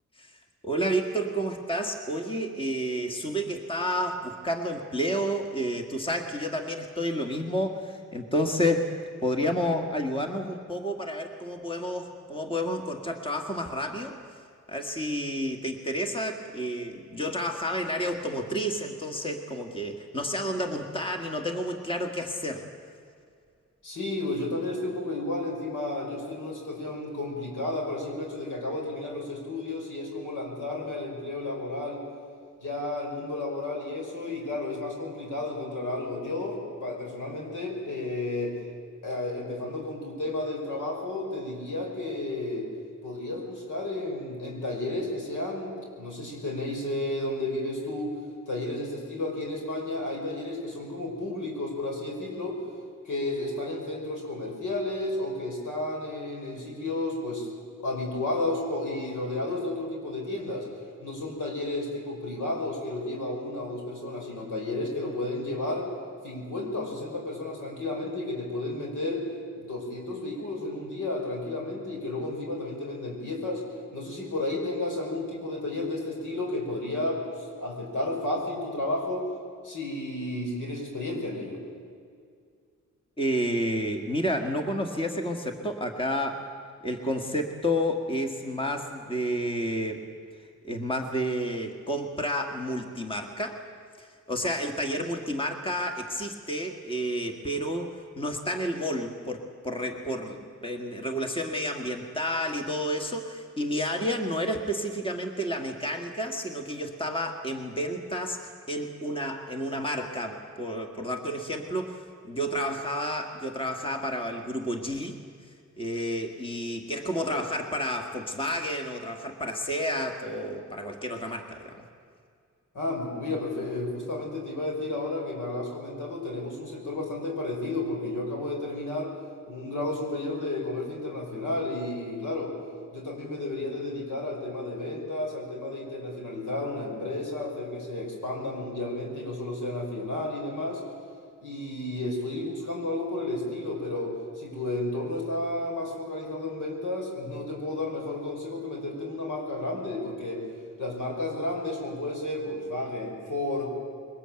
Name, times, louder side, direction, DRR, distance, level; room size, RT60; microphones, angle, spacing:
voice 1, 0.6-8.9 9.2-14.2 14.7-22.7 83.2-86.4 86.8-90.0 90.6-93.6 94.0-115.2 115.8-121.8, equal, 15° left, 4 dB, 1.8 m, -30 dB
voice 2, 23.8-32.1 32.6-38.6 39.0-42.7 43.0-48.1 48.5-52.6 53.1-57.5 57.8-60.7 61.0-65.9 66.2-69.2 69.6-73.6 73.9-79.3 79.6-81.6 122.7-129.1 129.5-132.6 132.9-140.8 141.4-150.4 150.8-153.7, left 2 dB, 80° left, 1 dB, 5.7 m, -32 dB
22.5 x 20.0 x 8.9 m, 2.2 s
wide cardioid pair, 105°, 30 cm